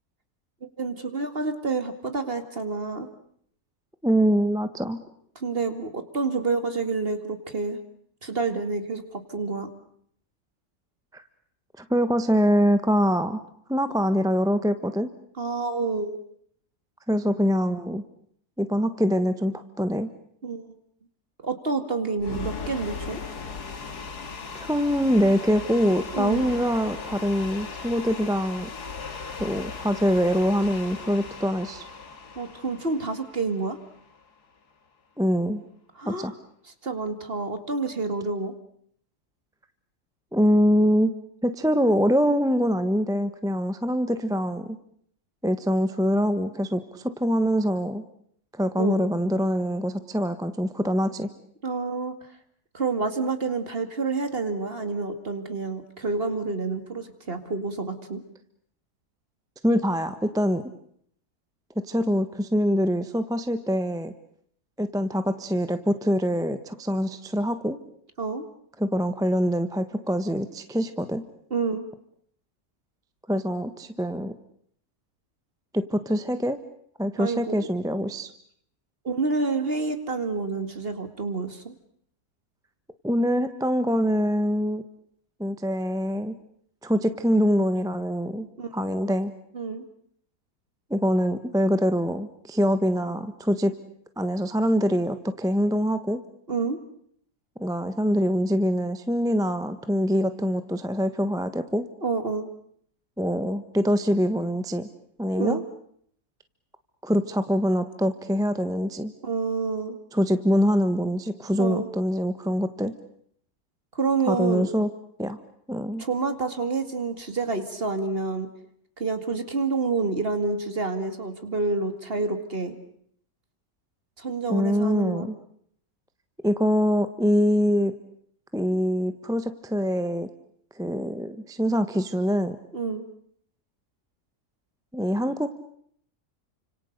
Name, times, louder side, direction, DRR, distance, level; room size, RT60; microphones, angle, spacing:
voice 1, 0.8-3.1 5.4-7.8 8.2-9.7 15.4-16.2 20.4-20.7 21.4-23.2 26.1-26.6 32.4-33.8 36.0-36.3 36.8-38.5 48.8-49.0 51.6-52.2 52.7-58.2 68.2-68.4 71.5-71.9 77.2-77.7 79.0-81.7 88.6-88.7 89.5-89.8 96.5-96.8 102.0-102.5 105.4-105.7 109.2-110.0 111.6-111.9 113.9-114.7 116.0-118.5 119.0-122.8 124.2-125.3 132.7-133.1, right 4 dB, 35° right, 9 dB, 2.4 m, -28 dB
voice 2, 4.0-5.0 11.1-11.2 11.8-13.4 13.7-15.1 17.1-18.0 18.6-20.1 24.5-28.7 29.4-31.8 35.2-35.6 36.0-36.3 40.3-41.1 41.4-44.8 45.4-48.0 48.5-51.3 59.6-60.6 61.8-64.1 64.8-67.8 68.8-71.2 73.3-74.3 75.7-76.6 77.0-78.3 83.0-84.8 85.4-86.3 86.8-88.5 88.7-89.3 90.9-93.7 94.2-96.2 97.6-101.8 103.2-104.9 105.2-105.6 107.0-109.1 110.1-112.9 114.3-114.9 115.2-115.4 115.7-116.0 124.5-125.4 126.4-127.9 128.5-130.3 130.8-132.6 134.9-135.7, equal, 5° right, 10 dB, 1.0 m, -24 dB
sound 1, 22.2-34.3, left 4 dB, 75° left, 2.5 m, -38 dB
29.5 x 26.0 x 6.7 m, 0.65 s
omnidirectional pair, 1.7 m